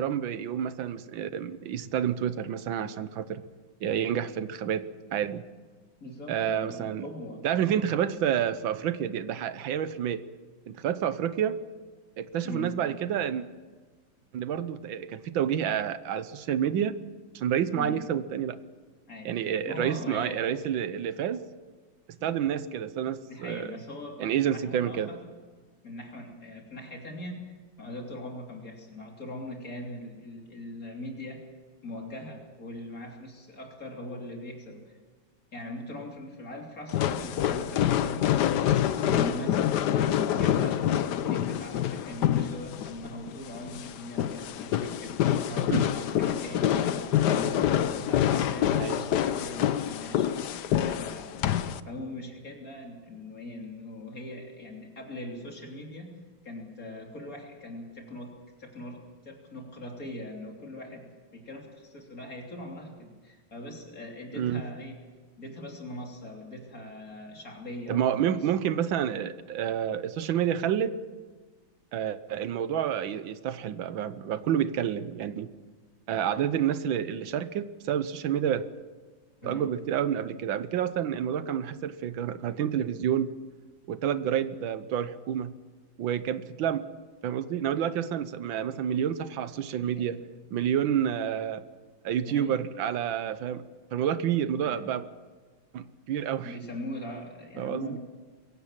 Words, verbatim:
ترامب يقوم مثلا يستخدم تويتر مثلا عشان خاطر ينجح في انتخابات عادي. آه مثلا تعرف ان في انتخابات في في افريقيا دي ده حقيقه مية في المية. انتخابات في افريقيا اكتشفوا الناس بعد كده ان ان برضه كان في توجيه على السوشيال ميديا عشان رئيس معين يكسب والتاني لا. يعني الرئيس الرئيس اللي فاز استخدم ناس كده، استخدم ناس يعني ايجنسي تعمل كده. من ناحيه في ناحيه ثانيه ما طول عمره كان بيحصل، ما طول عمره كان الميديا موجهه واللي معاه فلوس اكتر هو اللي بيكسب. يعني طول عمره في العالم في عصر السوشيال ميديا كانت كل واحد كان تكنو تكنو تكنوقراطيه، انه كل واحد بيتكلم في تخصصه. لا هي طول عمرها كده، بس اديتها ايه اديتها بس منصه واديتها شعبيه. طب ممكن مثلا السوشيال ميديا خلت الموضوع يستفحل بقى, بقى, بقى كله بيتكلم. يعني اعداد الناس اللي شاركت بسبب السوشيال ميديا بقت اكبر بكتير قوي من قبل كده. قبل كده مثلا الموضوع كان منحصر في قناتين تلفزيون والثلاث جرايد بتوع الحكومه وكانت بتتلم، فاهم قصدي؟ انما دلوقتي مثلا مثلا مليون صفحه على السوشيال ميديا، مليون يوتيوبر على، فاهم؟ فالموضوع كبير، الموضوع بقى كبير قوي بيسموه يعني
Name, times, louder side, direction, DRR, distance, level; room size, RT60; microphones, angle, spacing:
voice 1, 0.0-3.4 3.8-4.8 5.1-5.4 6.3-7.1 7.4-10.2 10.7-11.6 12.2-13.5 14.3-17.0 17.3-18.6 19.2-21.5 22.2-23.8 24.2-25.1 45.7-45.9 48.8-49.0 64.3-64.6 67.9-71.0 71.9-75.5 76.1-78.6 79.4-83.3 83.9-85.5 86.0-86.8 87.2-90.2 90.5-91.6 92.0-93.6 93.9-95.0 95.7-96.5 97.6-98.0, right 9 dB, 85° right, 14 dB, 1.7 m, -29 dB
voice 2, 6.0-7.4 12.4-12.8 17.7-18.1 19.1-20.5 22.2-22.4 23.3-25.2 25.8-27.5 27.8-31.4 31.8-34.8 35.5-40.8 41.2-47.7 47.9-50.3 50.7-51.3 51.9-56.1 56.4-61.0 61.3-65.0 65.4-68.4 79.4-79.7 89.8-90.1 92.2-92.6 94.6-94.9 96.4-98.0, left 1 dB, 45° left, 1 dB, 3.6 m, -41 dB
sound 1, 36.9-51.8, left 10 dB, 65° left, 1.3 m, -26 dB
22.5 x 16.5 x 7.4 m, 1.4 s
omnidirectional pair, 2.1 m